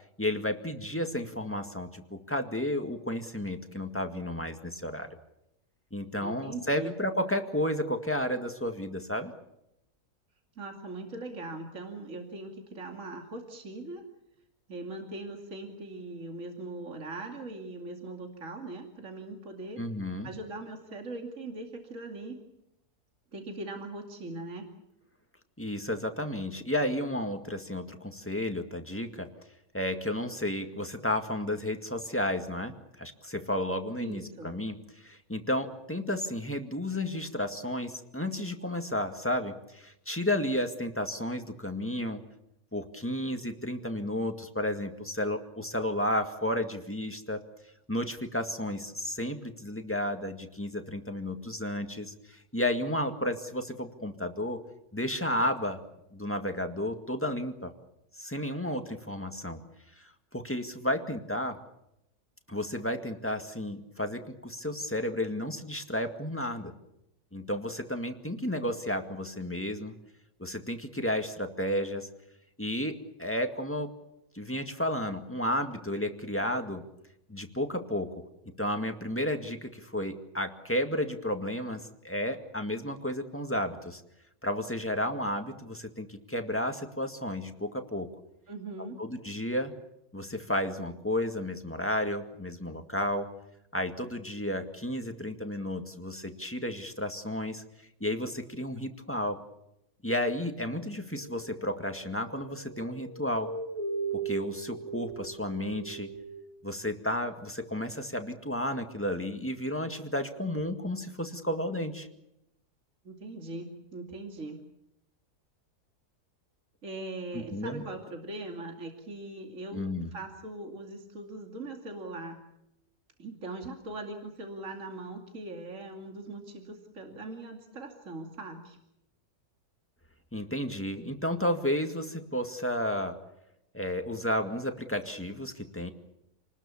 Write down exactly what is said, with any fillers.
E ele vai pedir essa informação, tipo, cadê o conhecimento que não está vindo mais nesse horário? Então, serve Entendi. para qualquer coisa, qualquer área da sua vida, sabe? Nossa, muito legal. Então eu tenho que criar uma rotina, eh, mantendo sempre o mesmo horário e o mesmo local, né, para mim poder Uhum. ajudar o meu cérebro a entender que aquilo ali tem que virar uma rotina, né. Isso, exatamente. E aí uma outra, assim, outro conselho, outra dica, é que eu não sei, você estava falando das redes sociais, não é? Acho que você falou logo no início para Isso. mim. Então, tenta assim, reduz as distrações antes de começar, sabe? Tira ali as tentações do caminho por quinze, trinta minutos, por exemplo, o celu o celular fora de vista, notificações sempre desligada de quinze a trinta minutos antes. E aí uma por exemplo, se você for para o computador, deixa a aba do navegador toda limpa, sem nenhuma outra informação, porque isso vai tentar você vai tentar, assim, fazer com que o seu cérebro ele não se distraia por nada. Então você também tem que negociar com você mesmo, você tem que criar estratégias e é como eu vinha te falando, um hábito ele é criado de pouco a pouco. Então a minha primeira dica que foi a quebra de problemas é a mesma coisa com os hábitos. Para você gerar um hábito, você tem que quebrar situações de pouco a pouco. Então Uhum. todo dia você faz uma coisa, mesmo horário, mesmo local, aí todo dia quinze, trinta minutos você tira as distrações, e aí você cria um ritual. E aí é muito difícil você procrastinar quando você tem um ritual, porque o seu corpo, a sua mente, você tá você começa a se habituar naquilo ali e vira uma atividade comum como se fosse escovar o dente. Entendi, entendi. Eh, sabe Entendeu? qual é o problema? É que eu Hum. faço os estudos do meu celular, então eu já estou ali com o celular na mão, que é um dos motivos pe da minha distração, sabe? Entendi. Então talvez você possa, eh, usar alguns aplicativos que tem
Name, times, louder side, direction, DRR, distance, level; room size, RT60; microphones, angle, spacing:
voice 1, 0.2-5.2 5.9-9.3 19.8-20.3 25.6-29.3 29.7-42.2 42.7-47.5 47.9-54.6 54.9-55.8 56.1-57.7 58.2-59.6 60.0-61.6 62.5-66.7 67.3-70.0 70.4-72.1 72.6-74.0 74.3-76.8 77.3-78.2 78.6-84.0 84.4-88.1 89.0-89.7 90.1-93.3 93.7-97.6 98.0-99.4 100.0-103.5 104.1-106.1 106.6-112.1 117.3-117.8 119.7-120.1 130.3-133.2 133.7-135.9, left 1 dB, 10° left, 5 dB, 1.9 m, -32 dB
voice 2, 6.2-6.9 10.5-14.0 14.7-19.8 20.2-22.4 23.3-24.7 34.0-34.6 88.5-89.0 113.0-114.6 116.8-119.8 120.1-122.4 123.2-128.8, right 2 dB, 50° right, 3 dB, 2.9 m, -40 dB
sound 1, 101.2-106.4, right 4 dB, 20° right, 3.5 m, -38 dB
29.0 x 20.0 x 7.1 m, 0.82 s
omnidirectional pair, 1.7 m